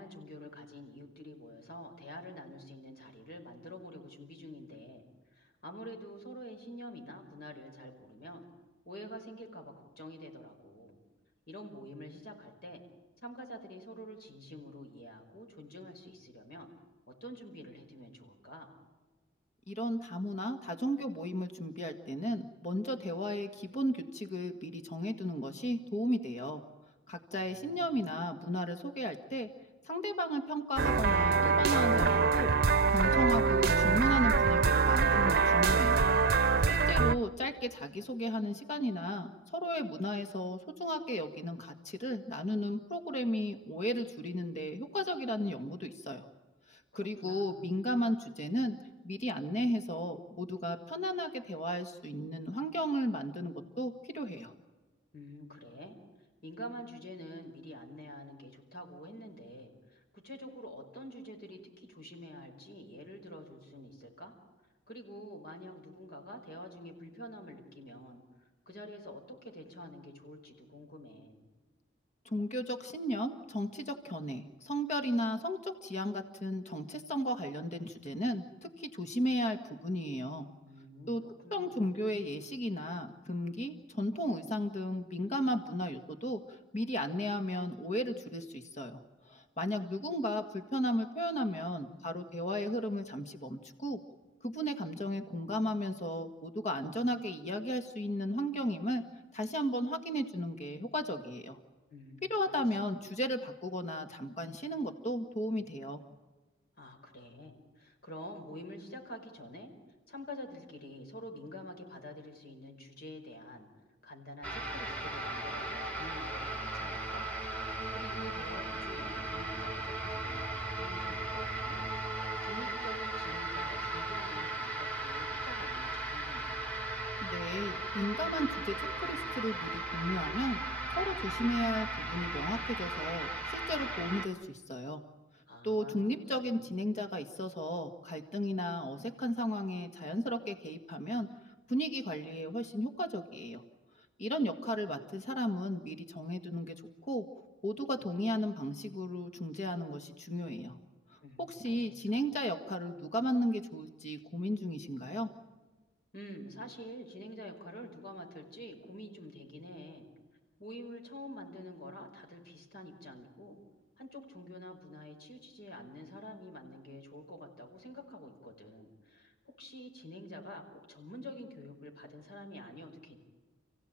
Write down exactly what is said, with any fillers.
종교를 가진 이웃들이 모여서 대화를 나눌 수 있는 자리를 만들어 보려고 준비 중인데 아무래도 서로의 신념이나 문화를 잘 모르면 오해가 생길까봐 걱정이 되더라고. 이런 모임을 시작할 때 참가자들이 서로를 진심으로 이해하고 존중할 수 있으려면 어떤 준비를 해두면 좋을까? 이런 다문화, 다종교 모임을 준비할 때는 먼저 대화의 기본 규칙을 미리 정해두는 것이 도움이 돼요. 각자의 신념이나 문화를 소개할 때 상대방을 평가하거나 일반화하지 않고 경청하고 질문하는 분위기를 만드는 게 중요해요. 실제로 짧게 자기소개하는 시간이나 서로의 문화에서 소중하게 여기는 가치를 나누는 프로그램이 오해를 줄이는 데 효과적이라는 연구도 있어요. 그리고 그렇구나. 민감한 주제는 미리 안내해서 모두가 편안하게 대화할 수 있는 환경을 만드는 것도 필요해요. 음, 그래. 민감한 주제는 미리 안내하는 게 좋다고 했는데, 구체적으로 어떤 주제들이 특히 조심해야 할지 예를 들어줄 수는 있을까? 그리고 만약 누군가가 대화 중에 불편함을 느끼면 그 자리에서 어떻게 대처하는 게 좋을지도 궁금해. 종교적 신념, 정치적 견해, 성별이나 성적 지향 같은 정체성과 관련된 주제는 특히 조심해야 할 부분이에요. 음, 또 특정 그렇구나. 종교의 예식이나 금기, 전통 의상 등 민감한 문화 요소도 미리 안내하면 오해를 줄일 수 있어요. 만약 누군가 불편함을 표현하면 바로 대화의 흐름을 잠시 멈추고 그분의 감정에 공감하면서 모두가 안전하게 이야기할 수 있는 환경임을 다시 한번 확인해 주는 게 효과적이에요. 음, 필요하다면 알겠어. 주제를 바꾸거나 잠깐 쉬는 것도 도움이 돼요. 아, 그래. 그럼 모임을 시작하기 전에 참가자들끼리 서로 민감하게 받아들일 수 있는 주제에 대한 간단한 체크리스트를 만들어두면 분위기가 괜찮을까? 그리고 대화 도중에 분위기가 어색해지면 도움이 될 것 같으면 중립적인 진행자가 중재하는 방법도 효과가 있는지 궁금해. 네, 민감한 주제 체크리스트를 미리 공유하면 서로 조심해야 할 부분이 명확해져서 실제로 도움이 될 수 있어요. 또 아, 중립적인 진행자가 있어서 갈등이나 어색한 상황에 자연스럽게 개입하면 분위기 관리에 훨씬 효과적이에요. 이런 역할을 맡을 사람은 미리 정해두는 게 좋고 모두가 동의하는 방식으로 중재하는 것이 중요해요. 음, 혹시 알겠어. 진행자 역할을 누가 맡는 게 좋을지 고민 중이신가요? 음, 사실 진행자 역할을 누가 맡을지 고민이 좀 되긴 해. 모임을 처음 만드는 거라 다들 비슷한 입장이고, 한쪽 종교나 문화에 치우치지 않는 사람이 맡는 게 좋을 것 같다고 생각하고 있거든. 혹시 진행자가 꼭 전문적인 교육을 받은 사람이 아니어도 괜찮을까?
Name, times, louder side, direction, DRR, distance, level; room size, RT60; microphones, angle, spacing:
voice 1, 0.0-5.0 5.3-8.4 8.8-11.0 11.5-12.8 13.2-16.7 17.1-18.7 27.3-28.0 46.9-47.7 55.1-56.0 56.4-64.3 64.9-68.2 68.6-71.5 80.7-82.0 101.9-102.6 106.8-109.7 110.1-113.7 114.0-117.3 117.9-121.9 122.4-126.6 135.5-136.9 151.2-152.2 156.1-160.1 160.6-163.6 164.0-173.2, equal, 55° left, 3 dB, 5.1 m, -48 dB
voice 2, 19.7-26.6 27.1-29.5 29.8-32.5 32.9-36.0 36.6-46.3 46.7-48.8 49.0-54.5 72.3-80.5 81.1-81.2 81.5-86.4 86.7-94.0 94.4-99.0 99.3-101.6 102.3-106.0 127.2-130.6 131.0-135.0 135.6-141.3 141.7-143.6 144.2-146.7 147.1-147.2 147.6-150.8 151.5-155.3, equal, 40° left, 8 dB, 1.8 m, -35 dB
sound 1, 30.8-37.1, right 5 dB, 55° right, 0.8 m, -25 dB
sound 2, 114.4-134.3, right 2 dB, 10° left, 3.2 m, -37 dB
30.0 x 16.5 x 8.9 m, 1.3 s
head